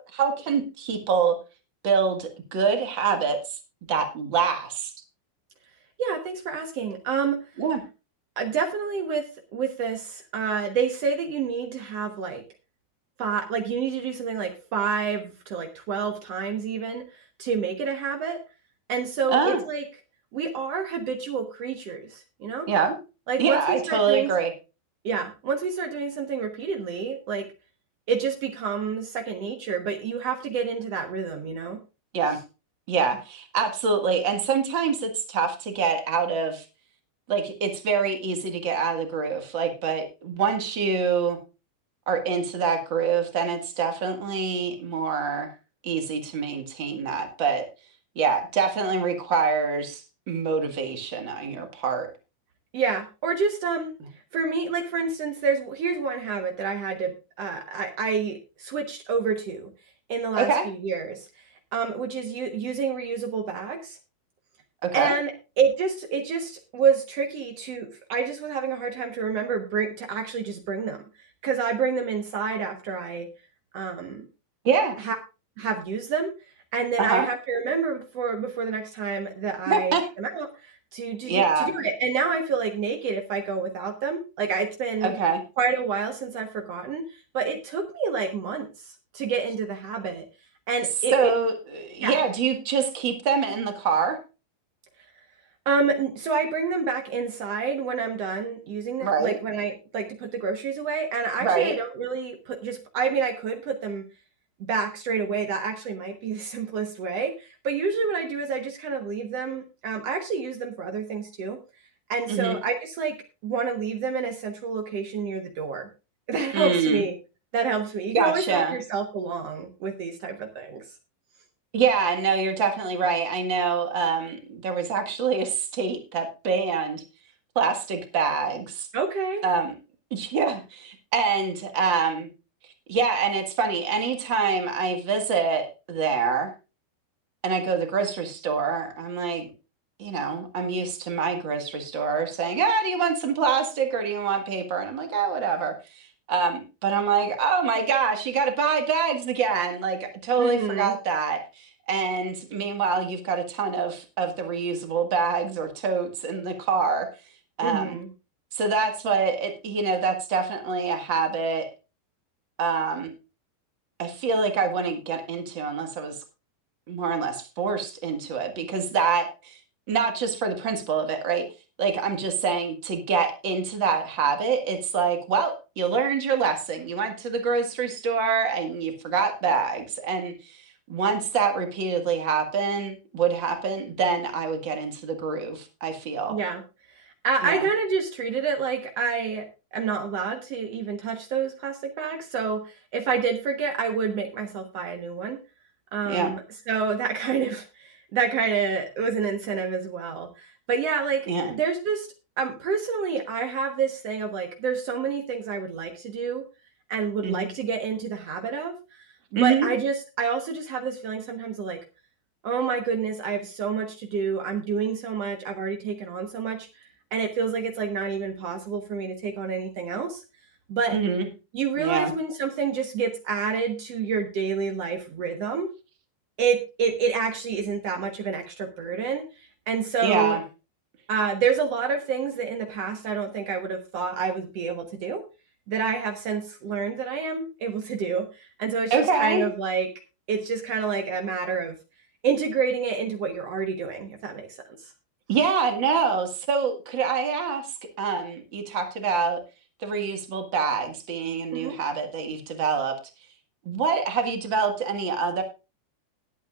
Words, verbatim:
how can people build good habits that last? Yeah, thanks for asking. Um, Yeah. uh, definitely with with this, uh, they say that you need to have like five, like you need to do something like five to like twelve times even to make it a habit. And so it's Oh, like we are habitual creatures, you know? yeah. Like Yeah, once we I start totally doing agree. yeah, once we start doing something repeatedly, like it just becomes second nature, but you have to get into that rhythm, you know? Yeah. Yeah, absolutely. And sometimes it's tough to get out of, like, it's very easy to get out of the groove. Like, but once you are into that groove, then it's definitely more easy to maintain that. But yeah, definitely requires motivation on your part. Yeah, or just um for me, like for instance, there's here's one habit that I had to uh I, I switched over to in the last Okay. few years, um, which is u using reusable bags. Okay. And it just it just was tricky to I just was having a hard time to remember bring to actually just bring them because I bring them inside after I um Yeah. have have used them, and then I Uh-huh. have to remember before before the next time that I take them out to to do to do Yeah. it, and now I feel, like, naked if I go without them, like, I it's been Okay. quite a while since I've forgotten, but it took me, like, months to get into the habit, and it it So, yeah. yeah, do you just keep them in the car? Um, n so I bring them back inside when I'm done using them, like, Right. when I like to put the groceries away, and actually I Right. don't really put just I mean, I could put them back straight away, that actually might be the simplest way, but usually what I do is I just kind of leave them, um, I actually use them for other things too, and so Mhm. I just, like, wanna leave them in a central location near the door. That helps Mm. me, that helps me. You can always help Gotcha. yourself along with these type of things. Yeah, no, you're definitely right. I know, um, there was actually a state that banned plastic bags. Okay. Um, yeah, and, um, yeah, and it's funny, anytime I visit there and I go to the grocery store, I'm like, you know, I'm used to my grocery store saying, "Ah, do you want some plastic or do you want paper?" And I'm like, "Oh, whatever." Um, but I'm like, "Oh my gosh, you gotta buy bags again." Like, I totally Mhm. forgot that. And meanwhile, you've got a ton of of the reusable bags or totes in the car. Um, Mhm. so that's what it, you know, that's definitely a habit. Um, I feel like I wouldn't get into unless I was more or less forced into it because that not just for the principle of it, right? Like I'm just saying to get into that habit, it's like, well, you learned your lesson. You went to the grocery store and you forgot bags. And once that repeatedly happen would happen, then I would get into the groove, I feel. Yeah. I I Yeah. kinda just treated it like I am not allowed to even touch those plastic bags, so if I did forget, I would make myself buy a new one. Yeah. Um, so that kind of that kinda was an incentive as well. But yeah, like, Yeah. there's just um, personally, I have this thing of, like, there's so many things I would like to do and would like Mhm. to get into the habit of, but I Mhm. just I also just have this feeling sometimes of, like, "Oh my goodness, I have so much to do, I'm doing so much, I've already taken on so much," and it feels like it's, like, not even possible for me to take on anything else, but Mhm. you realize Yeah. when something just gets added to your daily life rhythm, it it it actually isn't that much of an extra burden, and so, Yeah. uh, there's a lot of things that in the past I don't think I would have thought I would be able to do, that I have since learned that I am able to do, and so it's just kind of Okay. like it's just kinda like a matter of integrating it into what you're already doing, if that makes sense. Yeah, no. So could I ask, um, you talked about the reusable bags being a new Mhm. habit that you've developed. What have you developed any other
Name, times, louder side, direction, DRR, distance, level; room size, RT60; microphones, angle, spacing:
voice 1, 0.0-1.3 1.8-3.4 3.9-4.9 7.6-7.8 19.3-19.6 22.7-23.0 23.4-24.5 32.1-32.4 32.9-36.6 37.3-41.4 42.1-45.5 45.8-47.6 48.1-50.0 50.3-52.1 60.3-60.7 64.8-65.1 74.6-75.0 77.0-77.3 79.7-80.0 81.2-81.7 85.0-85.4 91.1-94.2 99.0-99.4 101.4-101.7 112.3-112.6 116.5-117.0 118.1-118.7 121.7-127.0 127.5-128.9 129.4-129.7 130.1-132.3 132.9-136.5 137.4-139.5 140.0-145.7 146.3-157.1 157.6-158.0 158.5-161.7 162.6-163.1 164.0-166.1 166.9-169.6 169.9-171.5 171.8-180.6 180.9-186.4 187.4-187.7 196.1-196.3 201.3-201.5 207.2-207.5 209.3-209.7 220.9-221.3 221.8-222.1 230.0-230.4 238.9-239.4 245.3-247.7 248.0-249.4 249.8-253.0 253.6-255.4, right 5 dB, 50° right, 5 dB, 1.4 m, -25 dB
voice 2, 6.0-7.4 8.4-9.2 9.5-12.4 13.2-18.4 18.9-19.8 20.3-22.7 23.3-24.3 25.0-27.4 28.1-31.8 52.7-53.9 54.3-57.1 57.4-59.7 60.1-61.3 61.7-64.0 64.9-65.3 65.6-71.0 71.4-73.3 73.7-74.3 75.0-75.1 75.6-76.3 76.7-85.1 85.6-87.0 87.3-90.2 90.7-91.3 92.0-92.2 95.6-104.0 104.7-111.6 112.1-113.2 113.4-115.9 116.3-117.1 117.5-120.8 128.9-129.4 150.4-151.0 157.6-158.1 186.3-186.6 187.0-189.4 189.7-195.4 195.9-202.1 202.4-206.4 206.9-208.7 209.3-211.8 212.4-216.7 217.1-220.2 220.7-221.0 221.5-225.7 226.4-230.4 231.1-235.2 235.7-239.9 240.3-241.7 242.2-244.8 251.5-251.8, right 6 dB, 90° right, 4 dB, 1.3 m, -28 dB
19.5 x 8.5 x 2.4 m, 0.29 s
omnidirectional pair, 4.9 m